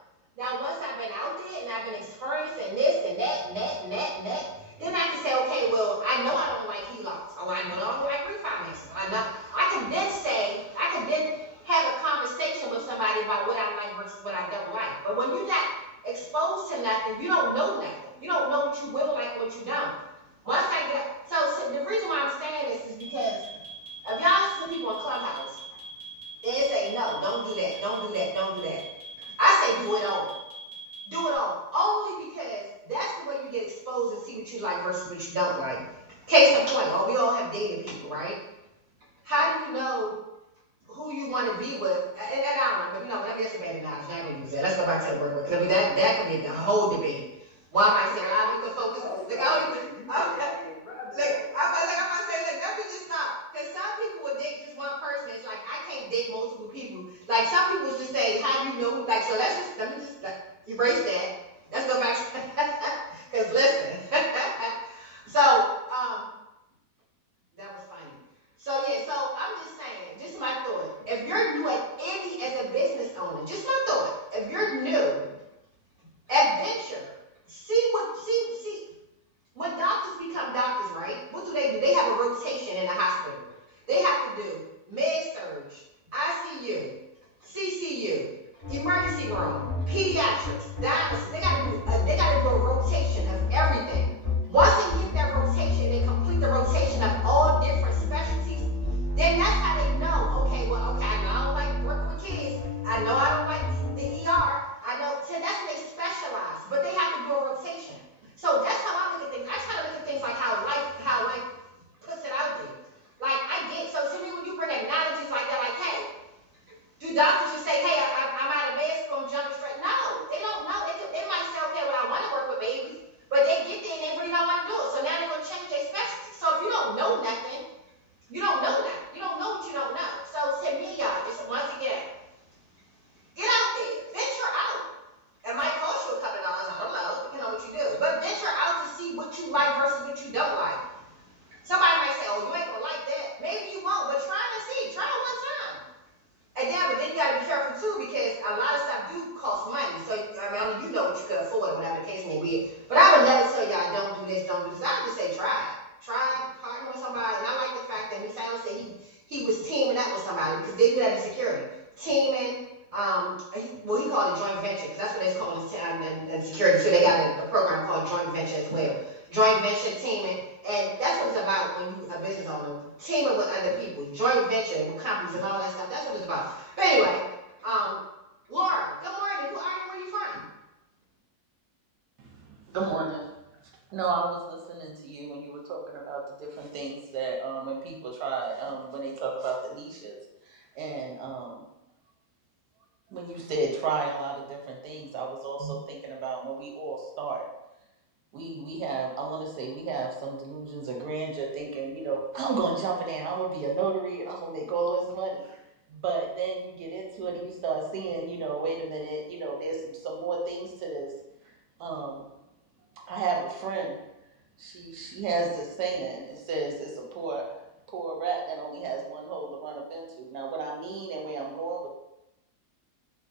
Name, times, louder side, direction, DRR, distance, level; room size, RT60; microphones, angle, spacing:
voice 1, 0.4-4.4 4.8-11.3 11.6-15.6 16.0-19.9 20.4-21.0 21.3-23.4 24.0-25.5 26.4-28.8 29.4-30.3 31.1-35.8 36.3-38.3 39.2-40.1 40.9-47.2 47.7-48.9 49.4-49.6 50.1-50.5 51.2-53.3 53.5-57.0 57.3-60.3 60.7-61.3 61.7-62.4 62.8-65.6 65.9-66.2 67.6-68.1 68.6-75.2 76.3-77.1 77.5-78.8 79.6-83.4 83.9-84.6 84.9-85.8 86.1-86.9 87.5-88.3 88.7-94.1 94.5-98.6 99.1-102.5 102.8-103.6 103.9-104.6 104.8-108.0 108.4-111.4 112.1-112.7 113.2-116.1 117.0-122.9 123.3-126.1 126.4-127.6 128.3-132.0 133.4-134.8 135.4-140.8 141.6-145.8 146.5-152.6 152.9-155.7 156.1-158.9 159.3-161.6 162.0-162.5 162.9-168.9 169.3-170.3 170.6-172.7 173.0-177.2 177.6-178.0 178.5-180.4, right 1 dB, 65° right, -9 dB, 1.2 m, -27 dB
sound 1, 23.0-31.4, right 3 dB, 35° right, 0.7 m, -42 dB
voice 2, 49.0-51.9, left 3 dB, 70° left, -2 dB, 1.0 m, -38 dB
sound 2, 88.6-104.4, left 4 dB, 15° left, 0.8 m, -28 dB
voice 3, 182.2-183.2 183.9-190.2 190.5-191.6 193.1-197.4 198.3-205.6 205.9-211.1 211.8-212.2 213.1-213.9 214.6-217.4 217.9-221.9, right 4 dB, 85° right, 0 dB, 1.1 m, -32 dB
2.6 x 2.5 x 2.5 m, 0.90 s
omnidirectional pair, 1.7 m